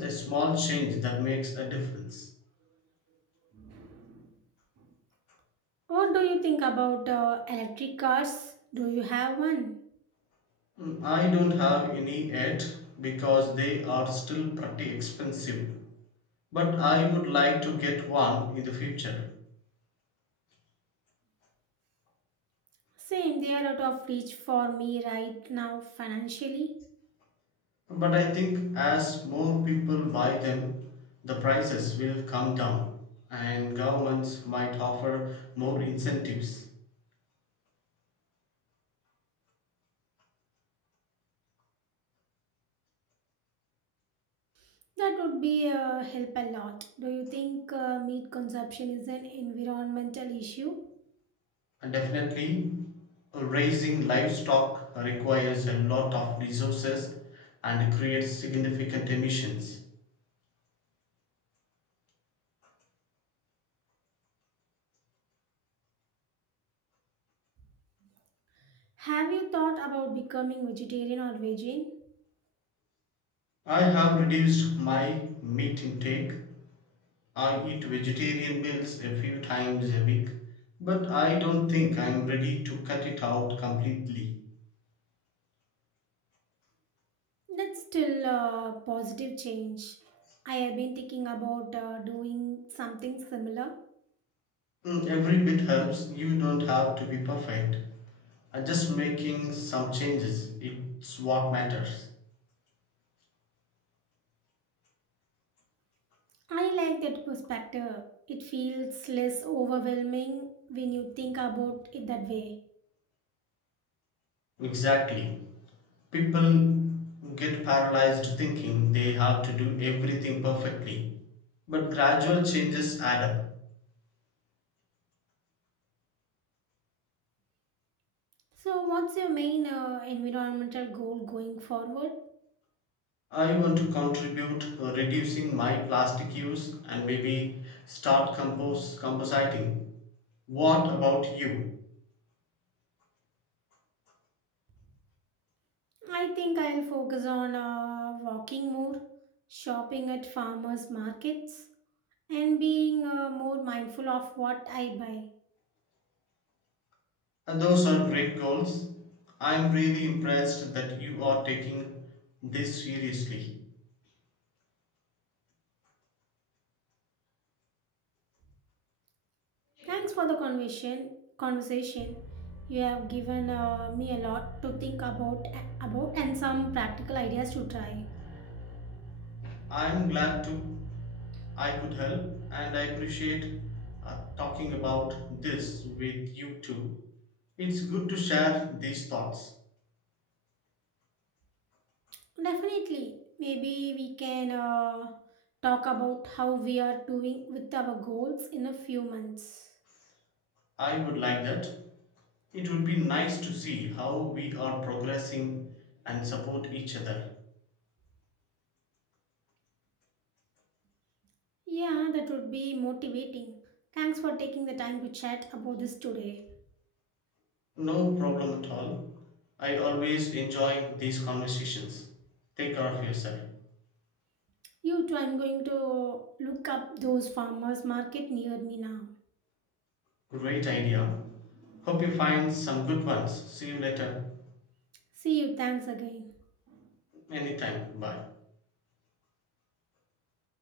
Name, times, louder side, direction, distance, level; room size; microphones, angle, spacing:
voice 1, 0.0-2.3 10.8-15.8 16.5-19.3 27.9-30.9 31.2-32.9 33.3-36.6 51.8-52.9 53.3-59.8 73.7-76.4 77.4-80.4 80.8-84.4 94.8-97.9 98.5-102.1 114.6-115.4 116.1-121.2 121.7-123.5 133.3-139.9 140.5-141.7 157.5-158.9 159.4-162.0 162.4-163.6 169.8-169.9 179.4-180.9 181.6-183.6 184.0-186.9 187.6-189.5 200.8-201.8 202.5-205.7 206.1-207.3 217.8-219.1 219.6-222.1 222.6-223.5 230.3-231.2 231.8-234.4 237.3-238.3, left 4 dB, 85° left, 0.8 m, -29 dB
voice 2, 3.5-4.3 5.9-9.7 23.1-26.7 45.0-50.7 69.0-71.9 87.5-90.0 90.4-93.7 106.5-108.0 108.3-112.5 128.6-132.1 146.0-149.0 149.5-151.6 152.3-155.2 169.9-171.1 171.4-172.1 172.7-178.0 192.4-193.1 193.4-195.1 195.6-199.7 211.7-213.5 214.0-216.4 224.8-229.1 230.7-231.3 231.6-231.9 235.2-236.2 236.7-236.8, right 6 dB, 40° right, 0.5 m, -32 dB
sound 1, 172.0-186.0, right 2 dB, 5° right, 0.8 m, -41 dB
2.7 x 2.2 x 2.2 m
hypercardioid pair, 70°, 43 cm